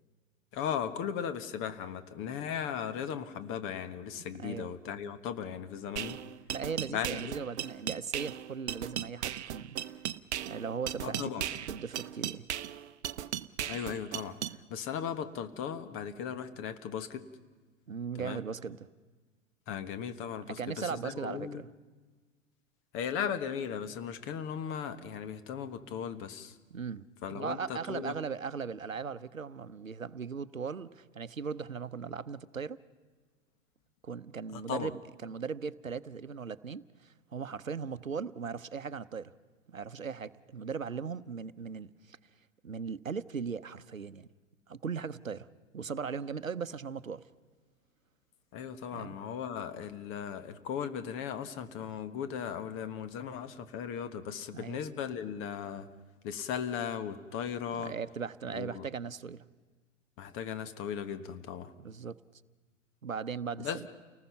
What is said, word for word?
اه، كله بدأ بالسباحة عامة، ان هي رياضة محببة يعني ولسه جديدة ايوه. وبتاع، يعتبر يعني في الزمن ده. لا هي مش لذيذه عارف. لذيذه، وبعدين دي اساسيه في كل، لازم اي حد يكون يعني لو هو اه سباح طبعا. بتضيف له كتير يعني. ايوه ايوه طبعا. بس انا بقى بطلتها بعد كده، رحت لعبت باسكت. مم، جامد تمام. الباسكت ده. آه جميل طبعا انا كان الباسكت، نفسي بس العب زي ما باسكت على فكره. بقول، هي لعبة جميلة بس المشكلة ان هما يعني بيهتموا بالطوال بس. امم فلو انت اغلب اغلب طولك. اغلب الالعاب على فكره هم بيهتم- بيجيبوا الطوال. يعني في برضه احنا لما كنا لعبنا في الطايره، كون كان اه مدرب طبعا. كان مدرب جايب ثلاثة تقريبا ولا اتنين. هم حرفيا هم طوال وما يعرفوش اي حاجة عن الطايرة. ما يعرفوش اي حاجة. المدرب علمهم من من ال... من الالف للياء حرفيا يعني، كل حاجة في الطايرة، وصبر عليهم جامد قوي بس عشان هم طوال. ايوه طبعا، فاهم. ما هو ال- القوة البدنية اصلا بتبقى موجودة او ملزمة اصلا في اي رياضة، بس ايوه. بالنسبة لل للسلة هي والطايرة. بتبقى محت- هي محتاجة ناس طويلة. محتاجة ناس طويلة جدا طبعا. بالظبط. وبعدين بعد بس السلة.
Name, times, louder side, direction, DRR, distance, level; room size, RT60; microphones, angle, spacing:
voice 1, 0.5-6.2 6.9-7.4 11.0-11.4 13.7-14.4 14.7-17.3 18.2-18.4 19.7-21.6 22.9-26.5 27.2-28.1 34.5-34.9 48.5-55.9 56.2-57.9 58.5-58.8 60.2-61.7 63.6-63.8, left 8 dB, 30° left, 10 dB, 1.4 m, -37 dB
voice 2, 4.4-4.8 6.5-9.8 10.4-12.5 17.9-18.9 20.5-21.7 26.7-27.0 27.3-32.8 34.0-39.3 39.7-42.2 42.6-44.3 44.7-45.5 45.7-47.2 48.9-49.2 54.5-54.8 57.8-59.4 61.8-62.2 63.0-63.9, right 6 dB, 90° right, 16 dB, 0.8 m, -38 dB
sound 1, 6.0-14.6, right 11 dB, 60° right, 0.8 m, -37 dB
29.5 x 19.5 x 5.7 m, 1.4 s
figure-of-eight pair, 100°, 39 cm